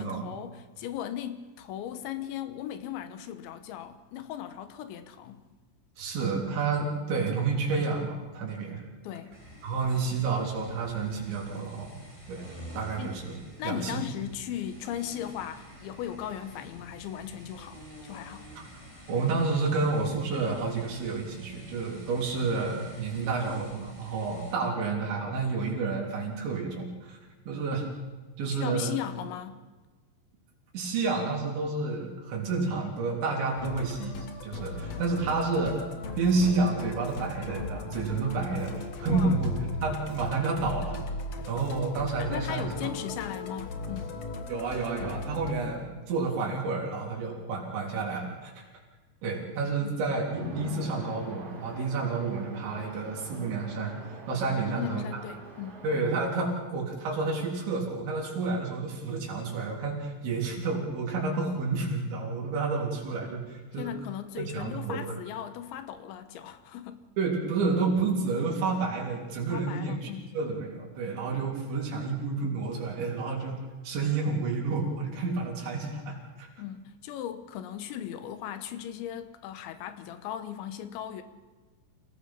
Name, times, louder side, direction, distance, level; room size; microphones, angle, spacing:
voice 1, 0.0-5.4 9.0-9.3 13.0-13.2 13.6-18.5 28.5-29.6 33.6-33.7 39.0-39.4 42.2-44.2 49.8-50.0 54.7-55.8 63.7-67.1 69.5-70.3 76.6-81.2, left 10 dB, 85° left, 3.3 m, -37 dB
voice 2, 6.0-8.8 9.6-12.0 12.3-12.4 12.7-13.4 13.6-14.0 19.1-27.2 27.5-27.8 28.4-28.9 30.7-34.1 34.4-35.8 36.2-39.5 39.8-41.0 41.5-42.9 44.5-48.5 49.2-54.0 54.3-55.2 55.8-63.9 64.4-65.1 67.2-73.6 73.8-76.5, right 4 dB, 75° right, 5.9 m, -30 dB
sound 1, 9.3-24.5, equal, 5° left, 3.3 m, -48 dB
Musical instrument, 33.6-45.5, left 3 dB, 65° left, 1.6 m, -37 dB
Chatter / Traffic noise roadway noise / Train, 50.3-56.3, equal, 40° right, 4.6 m, -43 dB
28.0 x 18.0 x 5.7 m
omnidirectional pair, 5.3 m